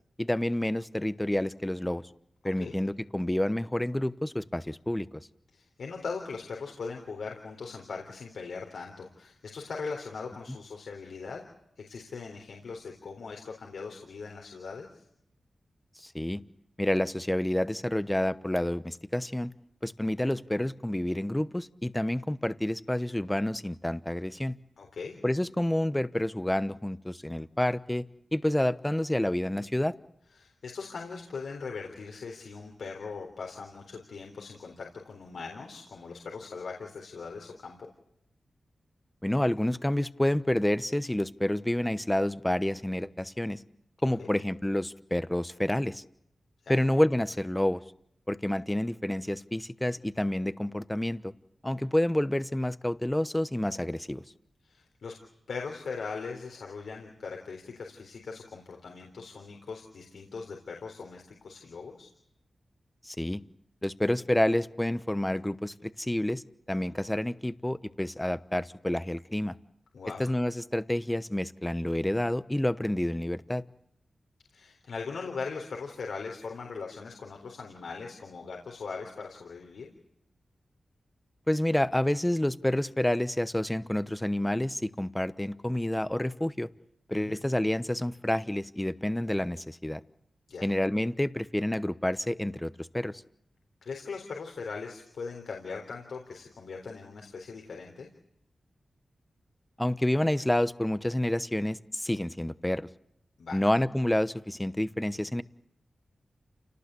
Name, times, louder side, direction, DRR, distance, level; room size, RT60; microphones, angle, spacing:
voice 1, 0.2-2.0 2.4-5.1 16.0-16.4 16.8-19.5 19.8-24.6 25.2-28.1 28.3-29.9 39.2-43.6 44.0-46.0 46.7-47.8 48.3-51.3 51.6-54.2 63.0-63.4 63.8-66.4 66.7-69.5 70.2-73.6 81.5-86.7 87.1-90.0 90.6-93.2 99.8-102.9 103.5-105.4, left 1 dB, 10° left, 14 dB, 1.0 m, -29 dB
voice 2, 5.5-11.4 11.8-15.0 24.8-25.2 30.3-37.9 44.0-44.3 46.6-46.8 54.6-55.2 55.5-62.1 69.9-70.3 74.5-79.9 87.1-87.4 90.5-90.7 93.8-98.1 103.4-103.6, left 4 dB, 85° left, 1 dB, 3.9 m, -40 dB
29.0 x 18.5 x 8.4 m, 0.77 s
wide cardioid pair, 85°, 0 cm